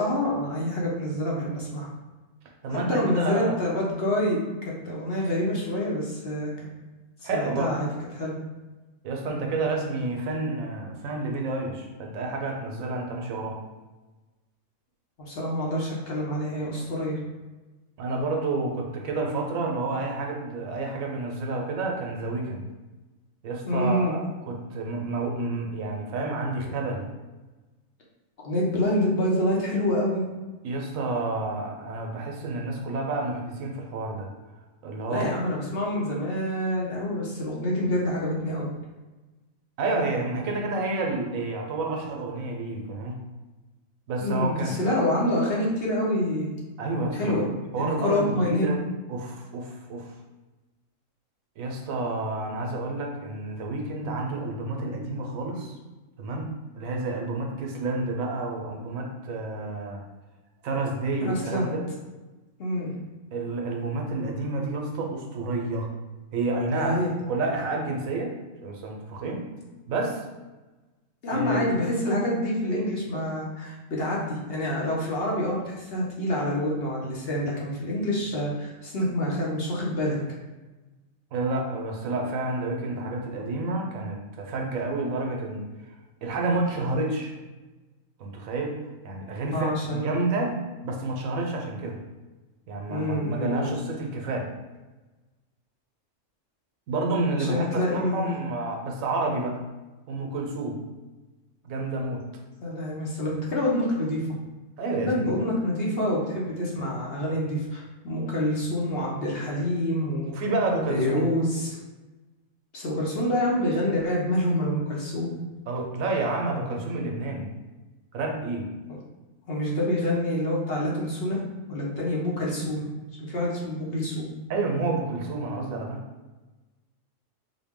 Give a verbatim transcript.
بصراحة أنا أي حاجة بتنزلها بحب أسمعها. طب ما انت حتى لو كده. نزلت باد جاي كانت أغنية غريبة شوية، بس آه، كانت حلو سمعتها برضه. عادي كانت حلوة. يا اسطى انت كده رسمي فان فان لبيلي ايليش، فانت اي حاجه هتنزلها انت ماشي وراها. وبصراحة ما أقدرش أتكلم عليها، هي أسطورية. انا برضو كنت كده فتره اللي هو اي حاجه اي حاجه بنزلها وكده كان ذا ويكند. يا اسطى امم كنت م... مو- م... يعني فاهم عندي خبل. أغنية بلايندد باي ذا لايت حلوة أوي. يا اسطى انا بحس ان الناس كلها بقى محدثين في الحوار ده، اللي لا يا هو. عم أنا بسمعه من زمان أوي، بس الأغنية دي بجد عجبتني أوي. ايوه هي ما كده كده هي ال- يعتبر اشهر اغنيه ليه فاهم. بس هو امم بس كان. لا، وعنده أغاني كتير أوي ايوه يا اسطى حلوة. حوار يعني call ار out my بي name. ده اوف اوف اوف. يا اسطى انا عايز اقول لك ان ذا ويكند عنده الالبومات القديمه خالص، تمام، اللي هي زي البومات كيس لاند بقى والبومات ثراس داي والكلام ده. جراسلاند. امم الالبومات القديمه دي يا اسطى اسطوريه. هي اي دي نعم حقيقة. كلها ايحاءات جنسيه عشان بس نبقى متفقين. بس يا عم عادي، اه بحس الحاجات دي في الانجليش ما بتعدي، يعني لو في العربي اه بتحسها تقيلة على الودن وعلى اللسان، لكن في الانجليش آه، تحس انك ما خ- مش واخد بالك. لا بس لا فعلا ذا ويكند الحاجات القديمه كانت فجه قوي لدرجه ان الحاجه ما اتشهرتش. كنت متخيل يعني الاغاني اه فعلا عشان جامده بس ما اتشهرتش عشان كده. يعني ما ما ما امم جالهاش الصيت الكفايه. برضه من اللي عشان بحب هتلاقي. اسمعهم آه، بس عربي بقى. ام كلثوم جامده موت. سلام السلام، انت كده ودنك نضيفة. ايوه يا بجد زميلي. ودنك نضيفة وبتحب تسمع أغاني نضيفة. أم كلثوم وعبد الحليم و... وفي بقى ابو كلثوم. وفيروز. بس أم كلثوم ده يا عم بيغني راب، ماله من أم كلثوم؟ أو لا يا عم ابو كلثوم اللبناني. راب ايه. هو مش ده بيغني اللي هو بتاع لا تنسونا؟ ولا التاني أبو كلثوم؟ عشان في واحد اسمه أبو كلثوم. ايوه ما هو ابو كلثوم انا قصدي على ده.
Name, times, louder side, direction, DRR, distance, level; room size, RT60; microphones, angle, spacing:
voice 1, 0.0-1.9 2.7-6.5 7.2-7.9 8.1-8.3 15.2-17.2 23.7-24.1 28.4-30.2 35.1-38.7 44.2-46.5 47.1-47.4 47.7-48.8 61.2-61.8 62.6-62.9 66.7-67.1 71.2-80.2 89.5-90.2 92.9-93.7 97.4-98.3 102.6-104.2 105.0-110.3 110.9-111.8 112.7-115.3 119.5-121.4 121.7-122.9 123.2-124.3, left 1 dB, 55° left, -3 dB, 0.9 m, -27 dB
voice 2, 2.6-3.5 7.2-7.8 9.0-13.6 18.0-22.6 23.4-27.0 30.6-34.3 34.8-35.3 39.8-43.2 44.1-45.0 46.8-47.3 47.7-48.8 49.1-50.1 51.6-55.7 56.2-60.0 60.6-61.8 63.3-65.9 66.3-68.3 68.6-69.4 69.9-70.2 71.3-71.7 81.3-85.7 86.2-87.3 88.2-88.8 89.0-90.5 90.8-92.0 92.7-94.5 96.9-99.6 100.1-100.8 101.6-102.2 104.8-105.3 110.2-111.3 115.7-117.5 118.1-118.7 124.5-126.0, right 2 dB, 85° right, 1 dB, 1.1 m, -29 dB
3.9 x 2.2 x 3.5 m, 1.2 s
omnidirectional pair, 1.4 m